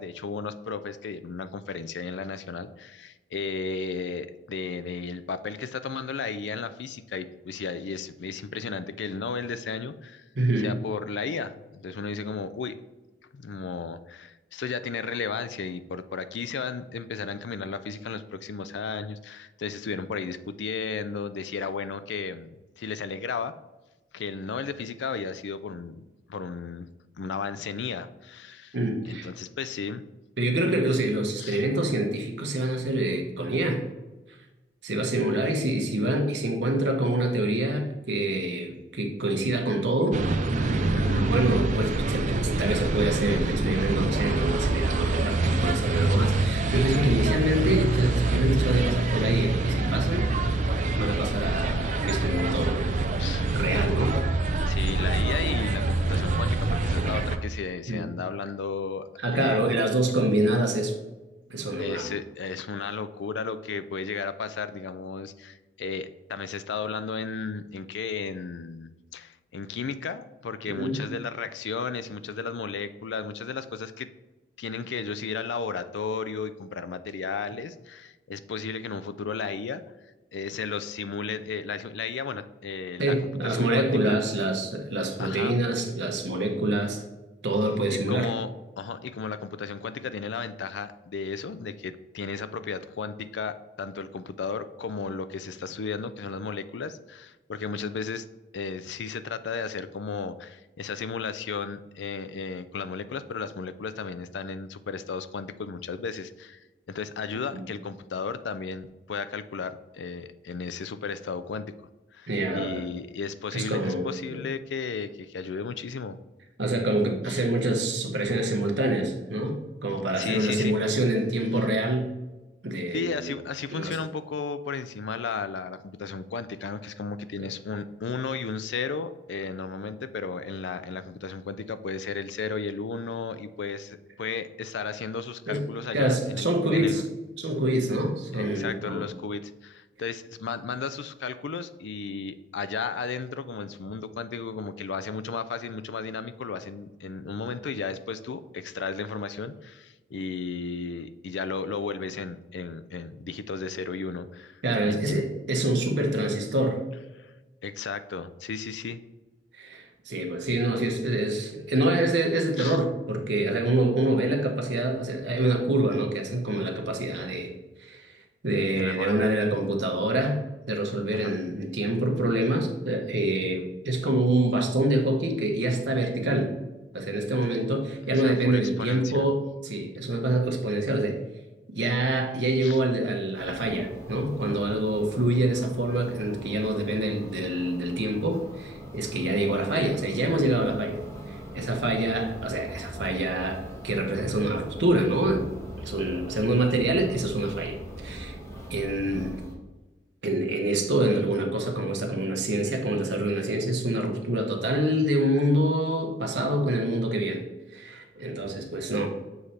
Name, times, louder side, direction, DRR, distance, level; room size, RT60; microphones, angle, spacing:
voice 1, 0.0-10.2 10.6-12.8 13.3-22.5 22.8-23.5 24.1-26.0 26.3-26.9 27.2-28.8 29.0-30.0 31.4-31.6 40.9-41.3 53.2-53.5 54.6-59.8 61.8-74.1 74.6-79.8 80.3-84.2 85.2-85.6 87.9-88.5 88.8-98.2 98.5-111.7 112.1-116.2 117.3-117.4 120.2-120.8 122.9-137.0 138.3-155.2 157.2-157.3 157.6-159.0 162.6-162.8 168.8-169.2 171.1-171.4 178.0-179.3 182.6-182.8 189.7-190.0, left 5 dB, 80° left, 13 dB, 0.4 m, -34 dB
voice 2, 10.3-10.7 28.7-29.3 30.4-33.8 34.8-40.2 41.1-50.3 51.0-52.9 53.5-54.2 57.9-58.0 59.2-61.0 61.5-62.1 70.8-71.0 83.0-87.0 87.4-88.3 107.5-107.6 112.3-112.8 113.5-114.5 116.6-119.5 119.8-122.1 122.6-123.3 123.7-124.0 127.4-127.5 135.5-135.6 135.9-137.0 137.4-139.0 154.6-156.8 159.5-167.5 167.8-168.1 168.4-170.4 170.7-176.5 176.9-179.4 179.6-181.2 181.7-191.0 191.3-195.5 195.8-198.4 198.7-199.4 200.2-207.4 207.7-209.1, right 1 dB, 85° right, 3 dB, 1.1 m, -26 dB
sound 1, 40.1-57.4, right 2 dB, 45° right, 0.5 m, -25 dB
sound 2, 183.3-199.5, equal, 15° left, 1.2 m, -41 dB
7.1 x 3.2 x 4.2 m, 1.1 s
head